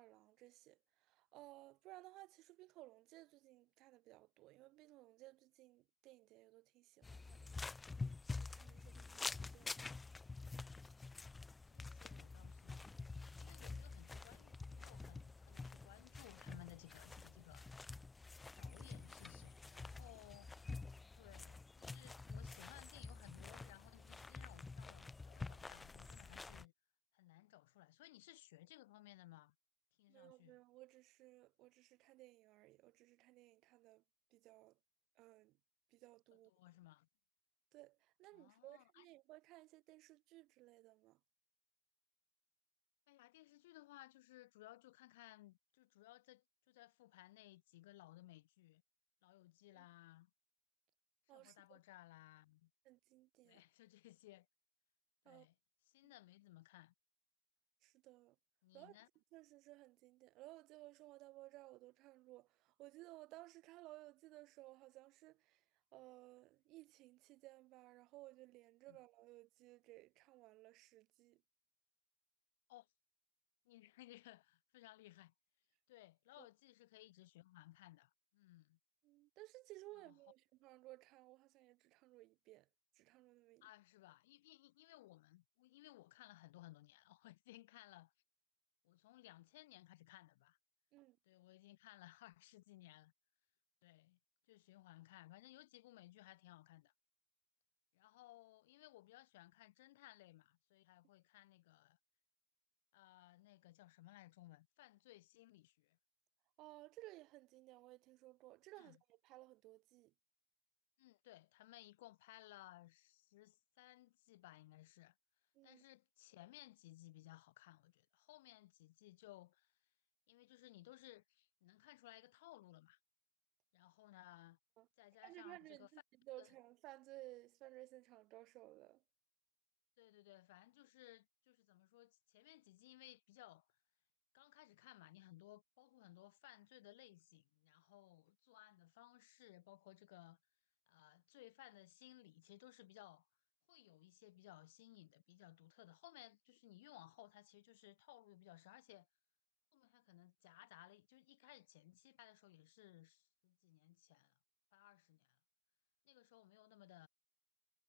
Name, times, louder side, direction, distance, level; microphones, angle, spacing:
voice 1, 0.0-7.6 8.3-9.7 30.1-34.0 34.3-34.8 35.1-35.6 35.9-36.5 37.7-41.2 49.7-49.8 51.3-51.8 52.8-53.6 55.2-55.5 56.0-56.1 57.8-58.4 58.7-59.0 59.3-65.6 65.9-71.4 76.4-76.5 79.0-82.7 82.9-83.7 90.9-91.2 106.6-110.1 115.5-115.8 124.8-124.9 125.2-129.0, right 19 dB, 55° right, 1.1 m, -59 dB
sound 1, 7.0-26.6, left 3 dB, 15° left, 0.4 m, -49 dB
voice 2, 11.2-12.9 13.4-17.7 18.6-20.5 21.1-26.7 27.1-29.5 30.0-30.6 36.5-37.1 38.3-39.1 43.1-48.8 49.2-50.3 51.3-52.7 53.4-54.5 55.2-55.5 55.9-56.9 58.6-59.1 68.9-69.0 72.7-72.9 73.6-75.3 75.9-78.8 80.0-80.1 83.6-88.1 88.8-90.6 91.2-93.1 93.8-94.2 94.5-96.9 97.9-102.0 102.9-106.0 108.8-109.0 111.0-115.2 115.6-119.7 120.3-123.0 123.7-124.6 125.0-125.9 126.4-126.5 130.0-133.7 134.3-140.4 140.9-143.3 143.7-149.1 149.7-154.3 154.7-155.4 156.0-157.1, left 17 dB, 75° left, 1.4 m, -61 dB
hypercardioid pair, 85°, 0 cm